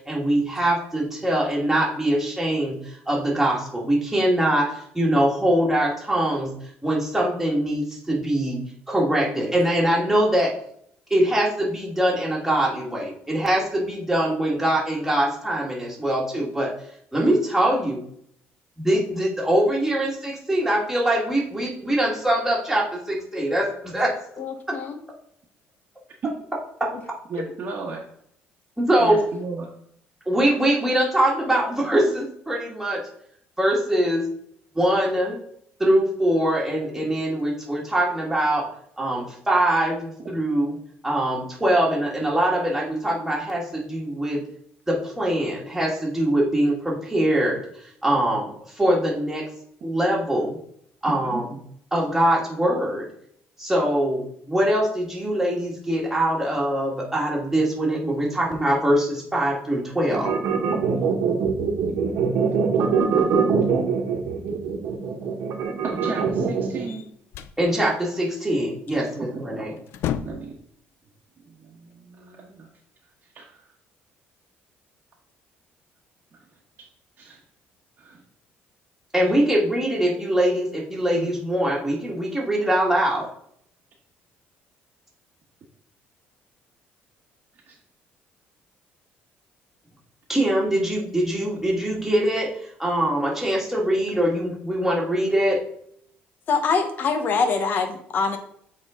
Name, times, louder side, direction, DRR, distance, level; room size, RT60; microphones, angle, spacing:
voice 1, 0.1-6.5 6.8-8.6 8.9-10.5 11.1-16.7 17.1-18.0 18.8-24.1 28.8-29.2 30.3-33.0 33.6-34.3 34.8-35.4 35.8-38.6 39.0-40.8 41.0-44.4 44.9-47.6 48.0-48.5 48.8-49.4 49.8-50.6 51.0-51.4 51.9-53.1 53.6-60.3 67.6-69.7 79.1-83.3 90.3-95.6, right 1 dB, 5° right, -4 dB, 1.8 m, -23 dB
voice 2, 24.4-25.0 96.5-98.4, left 5 dB, 50° left, 7 dB, 1.0 m, -24 dB
voice 3, 27.3-28.0 29.0-29.7 51.0-51.4 65.8-67.1 69.2-69.8 70.2-70.6 71.5-72.7 73.3-73.7 76.3-76.4 77.2-77.4 78.0-78.2 79.2-79.3 81.1-81.3 87.6-87.8, right 4 dB, 45° right, -2 dB, 1.1 m, -35 dB
sound 1, 60.1-66.9, right 6 dB, 75° right, 1.3 m, -22 dB
sound 2, 66.9-67.6 69.2-69.4 69.8-70.6, left 10 dB, 70° left, 0.4 m, -31 dB
7.9 x 3.8 x 3.7 m, 0.69 s
cardioid pair, 115°, 4 cm